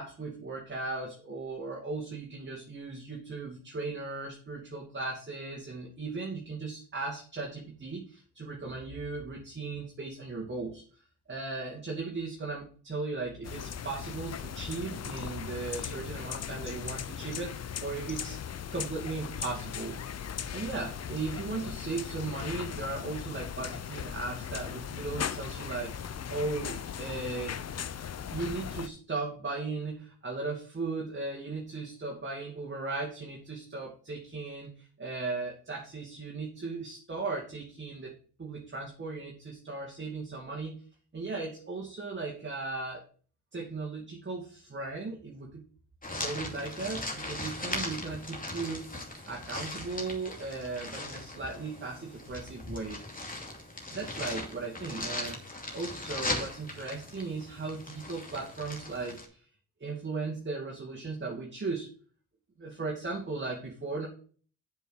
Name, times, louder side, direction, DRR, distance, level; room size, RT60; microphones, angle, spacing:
voice 1, 0.0-10.8 11.3-18.4 18.7-20.0 20.5-25.9 26.3-27.6 28.3-38.1 38.4-40.8 41.1-43.0 43.5-45.6 46.1-53.0 53.9-55.4 55.7-59.4 59.8-61.9 62.6-64.1, right 3 dB, 25° right, -2 dB, 2.4 m, -37 dB
sound 1, 13.4-28.9, left 8 dB, 40° left, 0.7 m, -38 dB
sound 2, 46.0-59.2, left 2 dB, 20° left, 2.7 m, -39 dB
7.1 x 5.7 x 6.3 m, 0.43 s
supercardioid pair, 60°, 40 cm